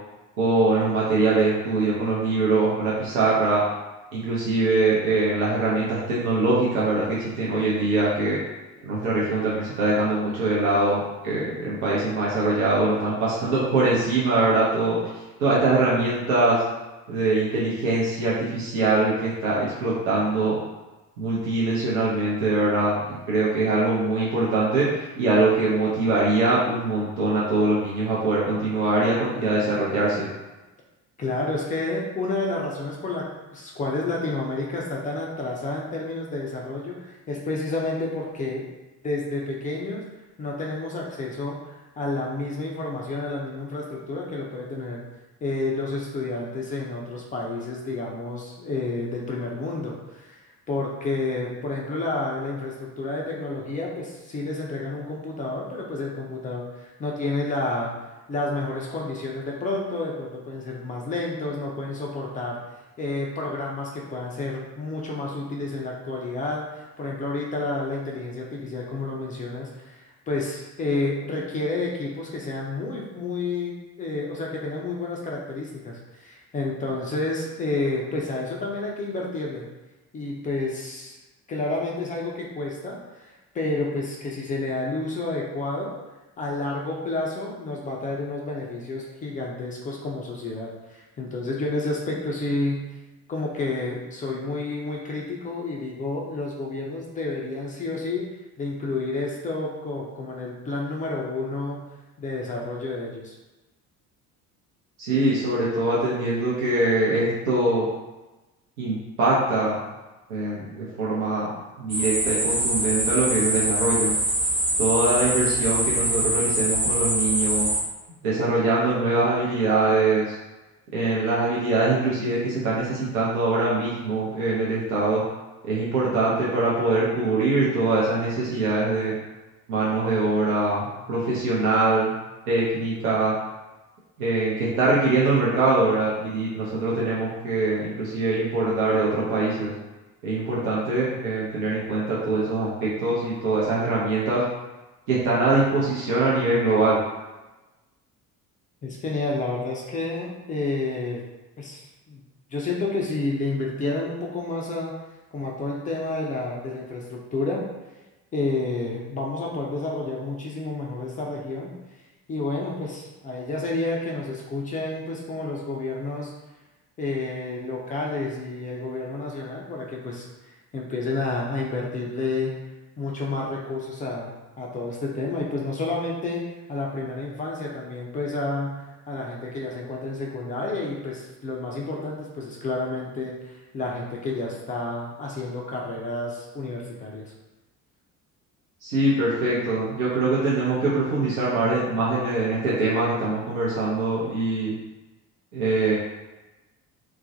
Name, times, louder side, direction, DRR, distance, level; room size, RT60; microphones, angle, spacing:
voice 1, 0.4-3.6 4.1-8.4 8.8-15.0 15.4-16.6 17.1-20.6 21.2-30.3 105.0-107.9 108.8-109.8 110.3-114.1 114.8-117.7 118.2-120.3 120.9-125.2 125.6-129.1 129.7-132.1 132.5-133.3 134.2-139.7 140.2-144.4 145.1-147.0 188.8-194.7 195.5-196.0, right 2 dB, 70° right, -7 dB, 0.7 m, -23 dB
voice 2, 31.2-38.7 39.0-40.1 40.4-45.0 45.4-50.4 50.7-57.9 58.3-62.6 63.0-79.7 80.1-81.2 81.5-85.9 86.4-92.8 93.3-98.3 98.6-101.8 102.2-103.3 148.8-151.2 151.6-152.2 152.5-154.9 155.3-157.6 158.3-161.7 162.3-166.3 167.0-172.6 173.0-176.4 176.7-187.3, left 2 dB, 20° left, -2 dB, 0.3 m, -30 dB
sound 1, 111.9-117.8, right 1 dB, 55° right, 1.1 m, -24 dB
2.3 x 2.1 x 2.5 m, 1.1 s
figure-of-eight pair, 50°, 45 cm